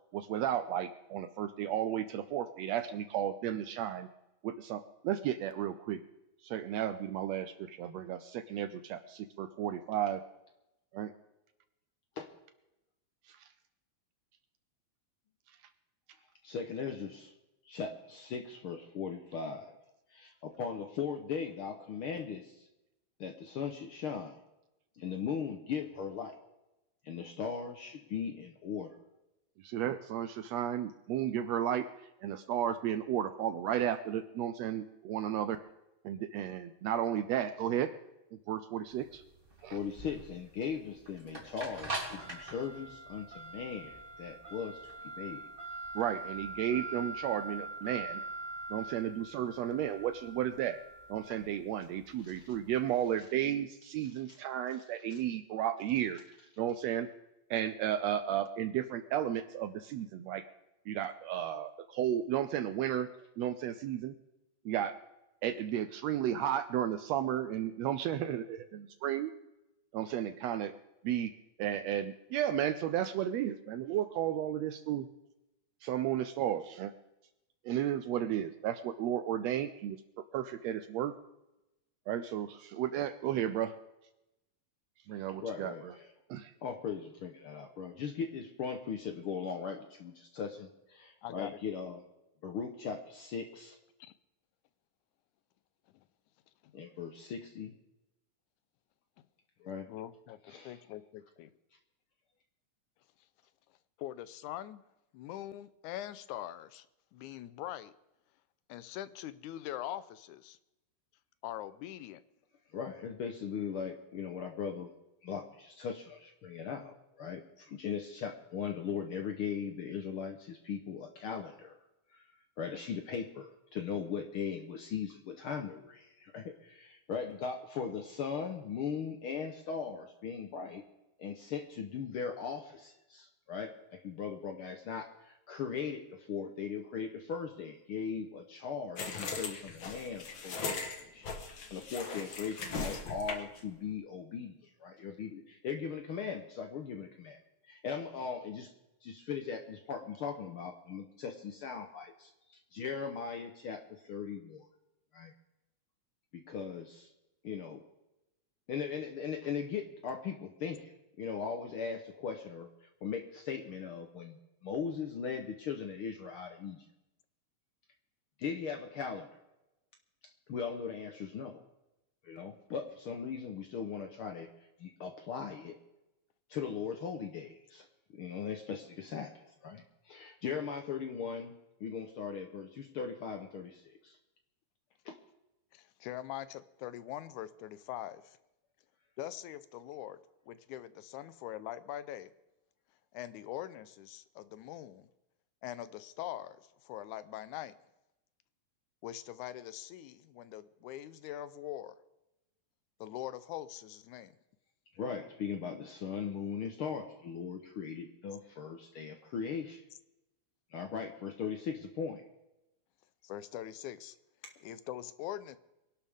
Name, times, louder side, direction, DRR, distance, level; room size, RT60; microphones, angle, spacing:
voice 1, 0.1-4.1 4.4-6.0 6.4-10.2 10.9-11.1 13.3-13.4 29.6-31.9 32.2-35.6 36.0-37.9 38.5-39.2 39.6-39.8 45.9-48.2 48.7-50.8 51.1-56.2 56.6-57.1 57.5-60.4 60.9-63.1 63.4-64.1 64.6-65.0 65.4-69.3 69.9-70.7 71.0-71.3 71.6-75.1 75.8-76.9 77.6-81.2 82.1-83.7 85.1-85.9 86.3-86.5, right 10 dB, 80° right, 11 dB, 1.6 m, -33 dB
voice 2, 16.4-17.3 17.6-19.8 20.1-22.7 23.2-24.3 25.0-26.4 27.0-29.0 39.7-45.4 52.3-52.5 54.3-54.4 55.1-55.2 85.2-86.1 86.6-92.0 92.4-93.8 96.7-97.7 99.6-99.9 100.5-100.8 112.7-114.9 115.2-121.8 122.1-122.2 122.6-130.8 131.2-140.8 141.1-141.2 141.7-147.4 147.7-148.7 149.0-152.3 152.7-154.6 155.1-155.3 156.3-157.1 157.4-157.8 158.7-166.8 168.4-169.3 170.5-171.7 172.2-174.5 174.8-175.8 176.5-177.9 178.1-184.2 185.0-185.2 204.9-209.8 210.7-212.2, left 6 dB, 65° left, 5 dB, 1.3 m, -39 dB
sound 1, 38.9-53.0, right 2 dB, 15° right, 3.2 m, -43 dB
voice 3, 91.2-91.6 94.0-94.1 95.9-96.0 96.6-96.7 99.9-101.5 104.0-104.8 105.1-106.9 107.1-107.9 108.7-110.6 111.4-112.2 185.7-188.4 189.2-190.2 190.5-192.3 193.1-195.1 195.6-197.7 199.0-202.0 203.0-204.4 213.2-214.2 214.6-215.6, left 13 dB, 85° left, 15 dB, 2.1 m, -43 dB
sound 2, 139.0-143.6, left 4 dB, 50° left, 1.8 m, -39 dB
23.0 x 11.5 x 3.6 m, 0.93 s
omnidirectional pair, 3.5 m